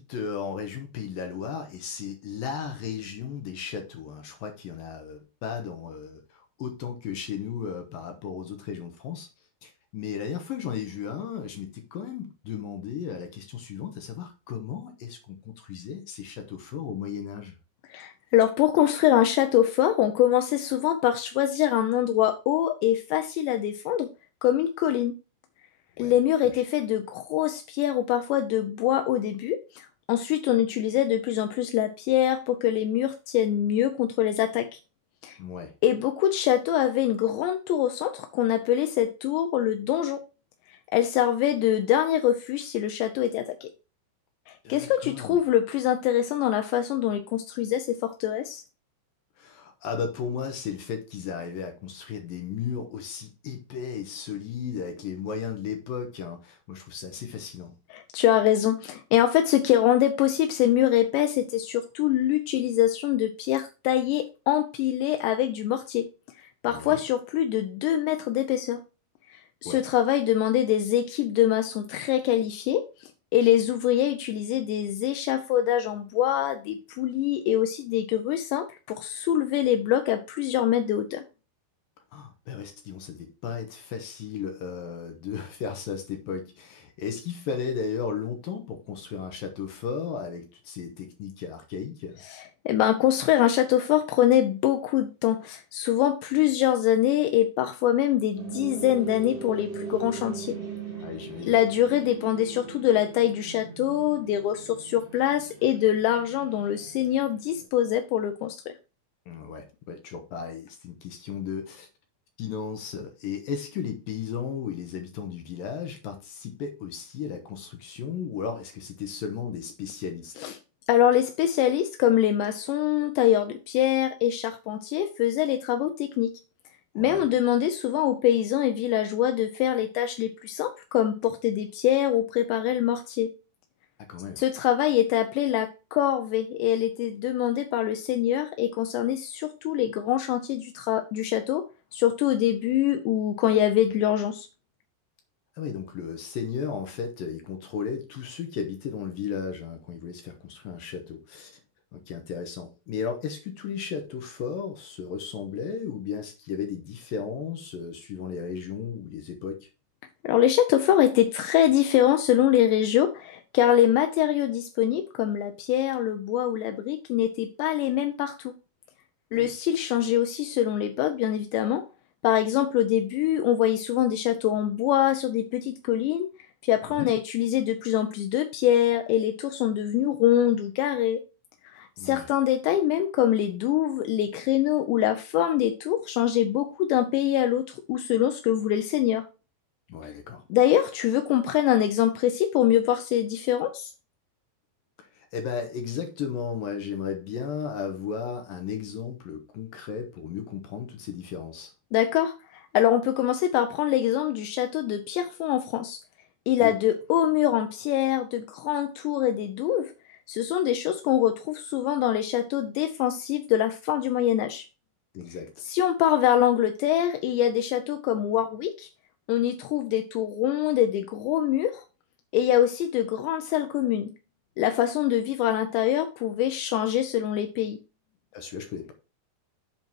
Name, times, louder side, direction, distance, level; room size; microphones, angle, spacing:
voice 1, 0.0-9.3 9.6-17.5 26.0-26.2 26.5-26.6 35.4-35.7 44.6-45.4 49.4-57.8 66.7-67.0 69.6-69.8 82.1-92.2 101.0-101.5 109.3-111.9 112.4-120.5 127.0-127.3 134.1-134.4 145.6-151.6 151.9-159.7 169.3-169.5 177.0-177.1 182.0-182.3 189.9-190.4 195.0-201.7 206.6-206.7 215.1-215.5 228.3-228.9, left 7 dB, 70° left, 2.4 m, -35 dB
voice 2, 17.9-24.1 24.4-25.2 26.0-34.7 35.2-35.4 35.8-40.2 40.9-43.7 44.7-48.6 57.9-66.1 66.6-68.8 69.3-72.9 73.3-81.2 92.3-100.5 101.5-108.7 120.4-120.5 120.9-126.3 127.0-133.3 134.4-141.6 141.9-144.5 160.2-168.5 169.3-171.8 172.2-176.3 176.7-181.2 181.7-189.2 190.5-193.9 201.9-206.0 206.5-209.9 210.3-214.6 215.7-218.9 219.3-221.8 222.3-224.1 224.6-227.8, left 12 dB, 90° left, 3.0 m, -24 dB
sound 1, 98.3-107.7, right 5 dB, 20° right, 1.5 m, -40 dB
7.3 x 5.3 x 4.6 m
omnidirectional pair, 4.9 m